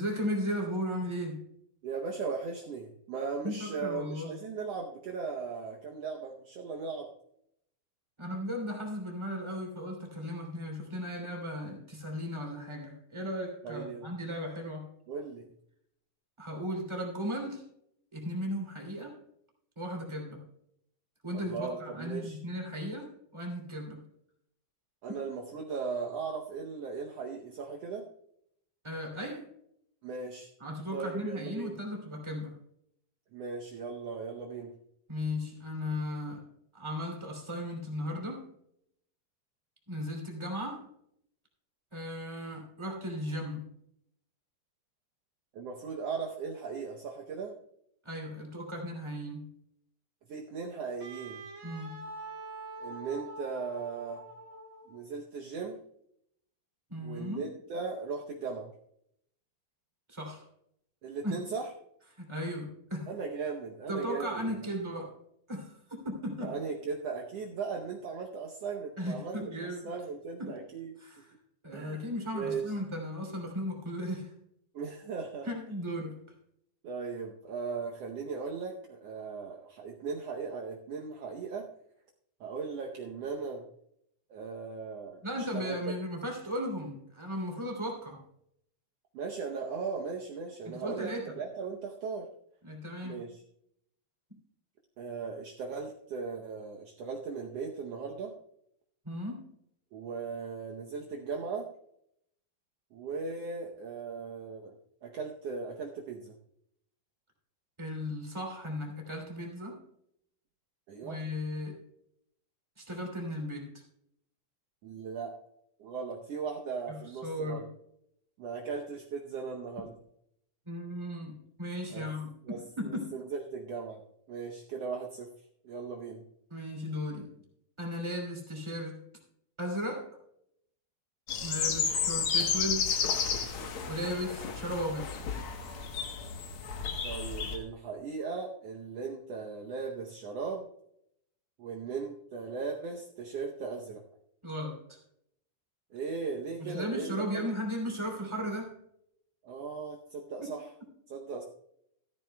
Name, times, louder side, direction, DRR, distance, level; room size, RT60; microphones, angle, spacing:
voice 1, 0.0-1.4 3.4-4.3 8.2-14.9 16.4-17.6 18.1-19.1 19.8-20.4 21.2-24.0 28.8-29.4 30.6-32.5 35.1-36.4 36.7-38.5 39.9-40.8 41.9-43.6 48.0-49.5 51.6-52.1 56.9-57.5 60.1-60.4 61.2-61.4 62.2-63.1 63.9-65.1 65.5-66.5 69.0-69.9 70.4-70.6 71.0-71.2 71.6-74.3 75.4-76.2 85.2-88.2 90.6-91.3 92.6-93.2 94.3-94.4 99.0-99.5 107.8-109.8 111.0-111.8 112.8-113.8 116.9-117.0 117.2-117.6 120.7-123.1 126.5-127.3 127.8-129.0 129.6-130.1 131.4-133.0 133.9-135.1 144.4-145.0 146.6-148.7, equal, 10° right, 0 dB, 2.4 m, -36 dB
voice 2, 1.8-7.1 13.6-14.1 15.1-15.5 21.3-22.4 25.0-28.1 30.0-30.5 30.9-31.8 33.3-34.7 45.5-47.6 50.3-51.4 52.8-54.2 54.9-55.8 57.0-58.7 61.0-61.7 63.1-64.7 66.4-70.9 71.7-72.7 74.7-75.5 76.8-81.7 82.4-83.6 84.3-85.9 89.1-92.3 93.0-93.4 95.0-98.3 99.9-101.7 102.9-104.7 105.0-106.3 110.9-111.2 114.8-115.3 115.8-117.7 118.4-119.9 121.9-122.1 122.4-125.3 125.6-126.2 137.0-140.7 141.6-144.0 145.9-147.5 149.4-150.6 151.1-151.4, right 5 dB, 75° right, 0 dB, 1.4 m, -38 dB
Wind instrument woodwind instrument, 51.0-55.1, right 2 dB, 50° right, 1.8 m, -45 dB
sound 1, 131.3-137.6, left 6 dB, 65° left, 1.3 m, -32 dB
14.0 x 14.0 x 2.2 m, 0.73 s
omnidirectional pair, 4.0 m